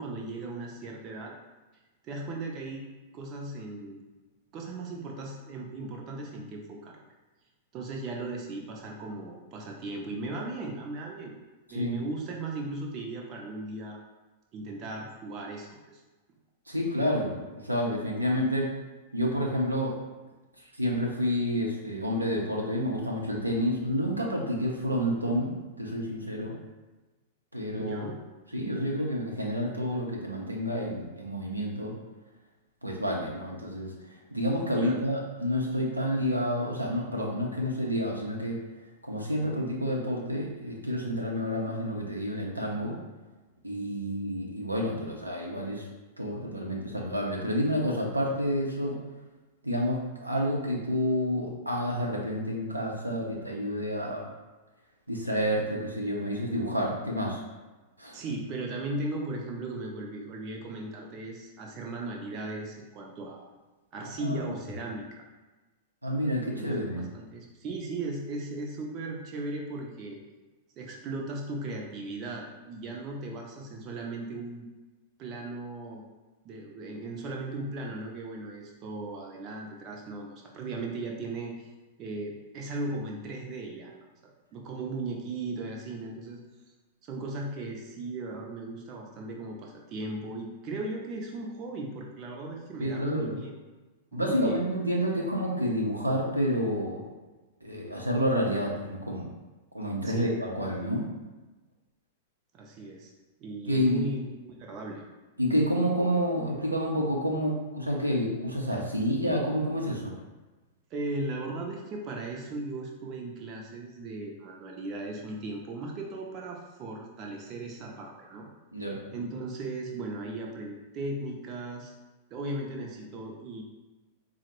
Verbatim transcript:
cuando llega a una cierta edad, te das cuenta que hay cosas en cosas más importas- em- importantes en que enfocarme. Entonces ya lo decidí pasar como pasatiempo y me va bien, ah, me va bien. Me, me Sí, gusta, es más, incluso te diría para algún día intentar jugar eso, pues. sí, claro. O sea, definitivamente, yo, por ejemplo, siempre fui este, hombre de deporte, me gusta mucho el tenis. Nunca practiqué frontón, te soy sincero, ¿Ya? pero sí, yo siento que en general todo lo que te mantenga en, en movimiento, pues vale, ¿no? Entonces, digamos que Claro. ahorita no estoy tan ligado, o sea, no, perdón, no es que no estoy ligado, sino que como siempre practico deporte, eh, quiero centrarme ahora más en lo que te digo, en el tango. Y, y bueno, pero o sea, igual es todo totalmente saludable. Pero dime una cosa, aparte de eso, digamos, algo que tú hagas de repente en casa que te ayude a distraerte o qué sé yo, me dices dibujar, ¿qué más? Sí, pero también tengo, por ejemplo, que me olvi- olvidé comentarte, es hacer manualidades en cuanto a arcilla o Ah, cerámica. ah, mira, qué Me gusta chévere. bastante eso. Sí, sí, es, es, es súper chévere porque explotas tu creatividad y ya no te basas en solamente un plano, de, en, en solamente un plano, ¿no? Que bueno, esto adelante, atrás, no, no, o sea, prácticamente ya tiene, eh, es algo como en tres D ya, ¿no? O sea, como un muñequito y así, ¿no? Entonces, son cosas que sí, de verdad me gusta bastante como pasatiempo y creo yo que es un hobby porque la verdad es que me Sí, da muy claro. bien, muy bien. Básicamente entiendo que es como que dibujar, pero eh, hacerlo realidad, ¿no? Como, como en tres d Sí. tal cual, ¿no? Así es. Y es ¿Y, muy, muy agradable. y qué, cómo, cómo, explícame un poco, cómo, o sea, que usas arcilla, cómo, cómo es eso? Eh, la verdad es que para eso yo estuve en clases de manualidades un tiempo, más que todo para fortalecer esa parte, ¿no? Ya. Entonces, bueno, ahí aprendí técnicas. Obviamente necesito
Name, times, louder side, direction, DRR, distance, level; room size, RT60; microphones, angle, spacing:
voice 1, 0.0-1.3 2.0-2.9 3.1-4.0 4.5-7.0 7.7-11.3 11.7-14.0 14.5-15.7 27.8-28.2 34.8-35.0 58.1-63.5 63.9-65.2 66.5-70.2 70.8-74.7 75.2-76.0 76.4-81.7 82.0-83.9 84.5-86.4 87.1-93.5 94.1-94.7 100.0-100.3 102.5-103.1 103.4-105.0 110.9-118.5 119.1-121.9 122.3-123.6, right 2 dB, 35° right, 0 dB, 0.6 m, -37 dB
voice 2, 16.7-17.4 17.6-18.7 19.1-20.0 20.8-26.6 27.5-28.1 28.5-31.9 32.8-33.9 34.3-38.6 39.0-43.0 43.6-45.8 46.2-49.0 49.6-54.3 55.1-57.4 58.0-58.2 64.1-64.4 66.0-67.0 92.8-93.4 94.1-97.0 97.6-99.3 99.7-101.1 103.7-104.1 105.4-110.1 118.7-119.0, equal, 85° right, -1 dB, 0.5 m, -29 dB
4.1 x 2.0 x 3.0 m, 1.2 s
figure-of-eight pair, 95°, 0 cm